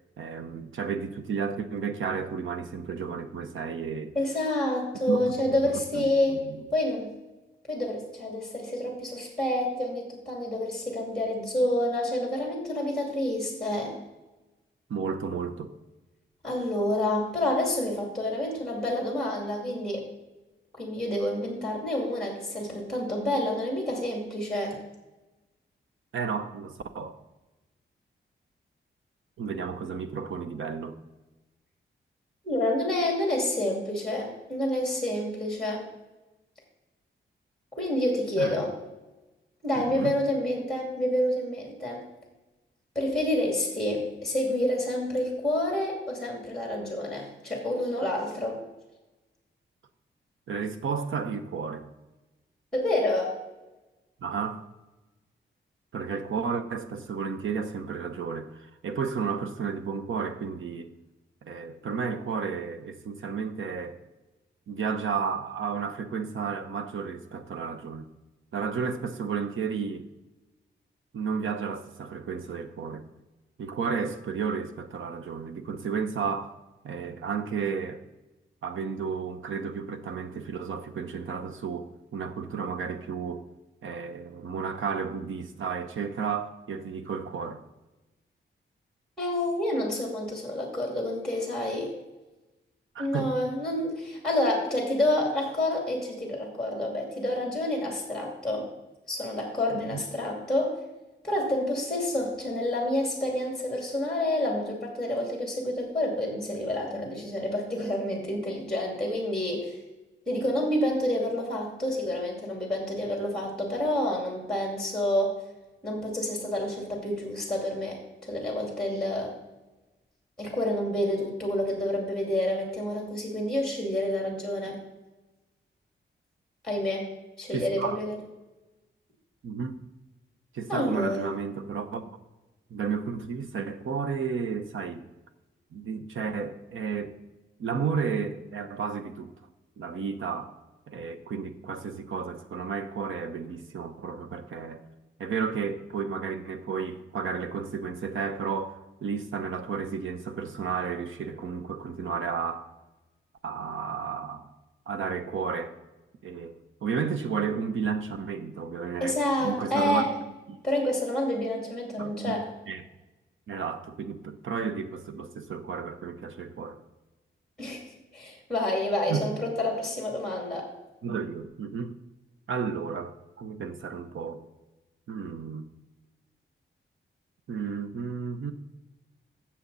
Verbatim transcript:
Ehm, cioè vedi tutti gli altri invecchiare e tu rimani sempre giovane come sei e... Esatto, cioè dovresti, poi, non- poi dovresti, cioè, ad essersi troppi sospetti, ogni tot anni dovresti cambiare zona, cioè è veramente una vita triste. Molto, molto. Allora, però adesso mi hai fatto veramente una bella domanda, quindi, quindi io devo inventarne una che sia altrettanto bella, non è mica semplice. Eh no, lo so. Vediamo cosa mi proponi di bello. Allora, non è, non è semplice, non è semplice. Quindi io ti chiedo, dai, mi è Mhm. venuto in mente, mi è venuto in mente. Preferiresti seguire sempre il cuore o sempre la ragione? Cioè, o l'uno o l'altro? La risposta, il cuore. Davvero? Ah. Perché il cuore spesso e volentieri ha sempre ragione. E poi sono una persona di buon cuore, quindi eh, per me il cuore essenzialmente viaggia a una frequenza maggiore rispetto alla ragione. La ragione spesso e volentieri non viaggia alla stessa frequenza del cuore. Il cuore è superiore rispetto alla ragione, di conseguenza eh, anche avendo un credo più prettamente filosofico incentrato su una cultura magari più eh, monacale, buddista, eccetera, io ti dico il cuore. Eh, io non so quanto sono d'accordo con te, sai? No, non... Allora, cioè ti do raccordo, e cioè, ti do raccordo, vabbè, ti do ragione in astratto, sono d'accordo in Mhm. astratto, però al tempo stesso, cioè nella mia esperienza personale, la maggior parte delle volte che ho seguito il cuore poi non si è rivelata una decisione particolarmente intelligente, quindi ti dico non mi pento di averlo fatto, sicuramente non mi pento di averlo fatto, però non penso, non penso sia stata la scelta più giusta per me, cioè delle volte il il cuore non vede tutto quello che dovrebbe vedere, mettiamola così, quindi io sceglierei la ragione. Ahimè, Ci sceglierei sta. proprio la... Mhm. Ci sta come Allora, ragionamento, però dal mio punto di vista il cuore, sai, di- cioè, è- l'amore è alla base di tutto, la vita, e quindi qualsiasi cosa, secondo me il cuore è bellissimo proprio perché è vero che poi magari ne puoi pagare le conseguenze te, però lì sta nella tua resilienza personale riuscire comunque a continuare a, a- a dare cuore. E ovviamente ci vuole un bilanciamento, ovviamente in esatto, questa domanda. eh, però in questa domanda il bilanciamento non c'è. Eh, Esatto, quindi, p- però io dico se- lo stesso il cuore perché mi piace il cuore. Vai, vai, sono pronta alla prossima domanda. Vado io. Mhm. Allora, fammi pensare un po'. Mm. Mhm.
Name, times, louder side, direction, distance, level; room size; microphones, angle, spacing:
voice 1, 0.2-4.2 5.1-5.2 5.5-6.4 14.9-15.7 26.1-27.2 29.4-31.0 38.4-38.6 39.8-40.1 50.5-51.9 54.2-54.7 55.9-60.9 61.4-64.0 64.7-68.1 68.5-70.1 71.1-73.1 73.6-76.6 76.8-78.0 78.6-83.5 83.8-87.6 92.9-93.3 99.7-100.0 127.5-128.0 129.4-129.8 130.5-132.1 132.7-135.0 135.7-137.1 137.6-139.3 139.8-140.5 140.9-144.8 145.2-152.6 153.4-154.5 154.9-155.7 156.2-160.0 160.5-160.6 162.0-162.4 162.7-162.8 163.5-166.8 169.1-169.3 171.0-172.0 172.5-174.4 175.1-175.7 177.5-178.5, right 6 dB, 85° right, 1.0 m, -32 dB
voice 2, 4.1-6.4 6.7-7.1 7.7-14.0 16.4-20.1 20.8-24.8 32.4-35.9 37.7-38.7 39.6-42.1 42.9-48.6 52.7-53.3 89.2-91.9 93.0-98.7 99.1-100.8 101.2-109.8 110.3-115.3 115.8-119.3 120.4-124.8 126.6-127.1 127.4-128.2 130.7-131.2 159.0-160.1 160.6-162.4 167.6-167.8 168.1-170.7, left 1 dB, 5° left, 2.5 m, -28 dB
15.5 x 7.4 x 4.1 m
wide cardioid pair, 175°, 20 cm